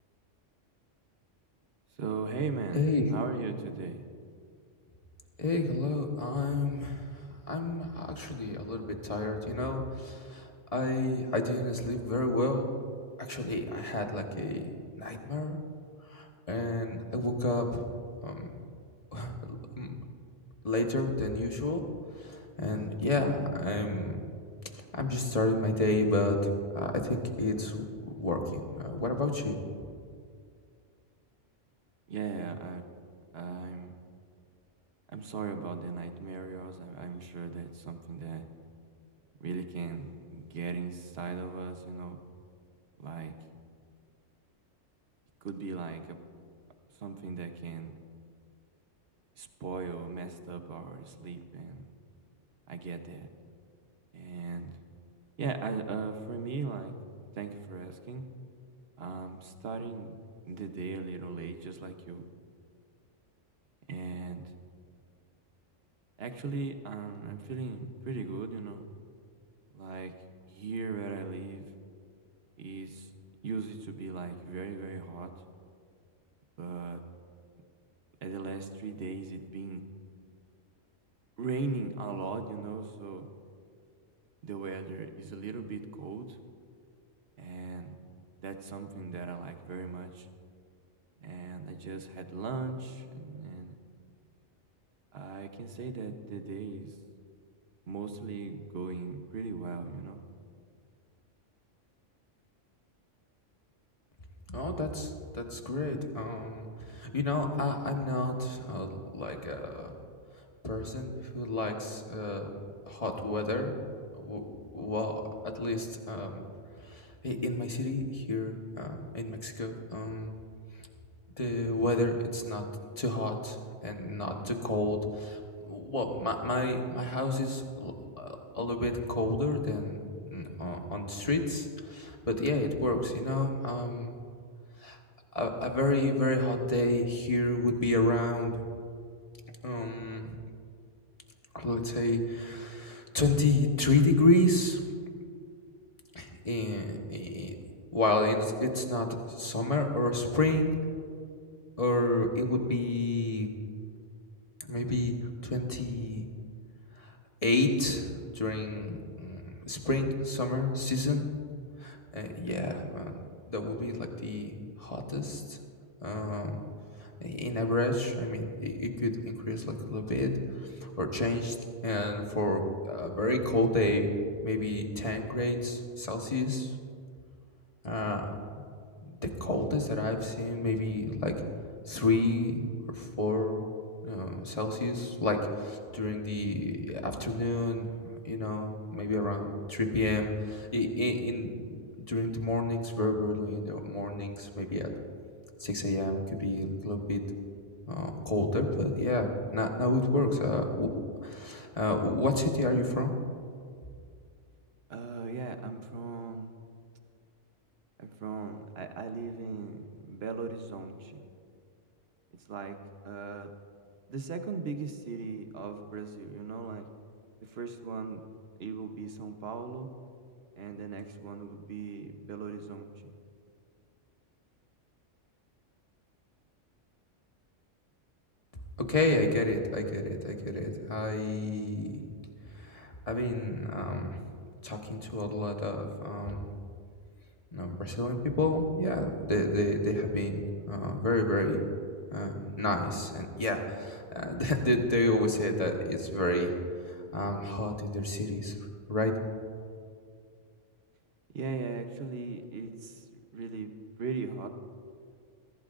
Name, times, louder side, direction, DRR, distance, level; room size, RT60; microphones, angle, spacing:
voice 1, 2.0-4.0 32.1-32.8 33.3-33.9 35.1-38.5 39.4-42.2 43.0-43.3 45.4-46.2 47.0-47.9 49.4-51.8 52.7-53.3 54.1-54.7 55.4-56.9 57.4-58.2 59.0-60.1 60.4-62.3 63.9-64.5 66.2-68.8 69.7-70.1 70.5-71.6 72.6-73.1 73.4-75.3 76.6-77.0 78.2-79.8 81.4-83.3 84.4-86.4 87.4-87.9 88.4-90.3 91.2-93.8 95.1-96.9 97.9-100.2 204.9-206.5 208.0-211.2 212.5-212.8 213.0-213.5 214.1-216.9 217.5-218.2 218.6-219.9 220.6-222.9 251.3-253.0 253.3-253.7 254.0-254.5, right 4 dB, 55° right, 7 dB, 1.1 m, -38 dB
voice 2, 2.7-3.1 5.4-7.0 7.5-12.7 13.2-15.6 16.1-17.9 18.2-18.5 19.1-19.3 19.8-19.9 20.6-21.8 22.1-24.2 24.9-27.8 28.2-29.6 104.5-109.9 110.6-112.5 112.9-113.7 114.2-114.4 114.7-115.2 115.5-116.4 116.8-120.3 121.4-122.7 123.0-123.6 123.8-130.0 130.3-134.1 134.8-135.0 135.3-138.5 139.6-140.4 141.5-144.8 146.1-147.5 147.9-150.8 151.8-153.5 154.7-155.1 155.4-156.3 157.0-157.1 157.4-161.3 161.8-163.2 163.5-165.6 166.0-166.6 167.0-170.3 170.6-171.6 171.8-174.1 174.4-176.7 177.8-178.3 179.0-181.3 181.8-182.6 182.9-183.6 184.0-187.9 188.2-194.9 195.6-197.2 197.8-200.9 201.2-203.2 228.9-232.0 232.5-234.2 234.6-236.4 237.5-241.6 242.1-246.5 246.9-248.6 248.9-249.1, left 2 dB, 30° left, 3 dB, 1.3 m, -30 dB
23.0 x 15.5 x 2.6 m, 2.2 s
omnidirectional pair, 1.3 m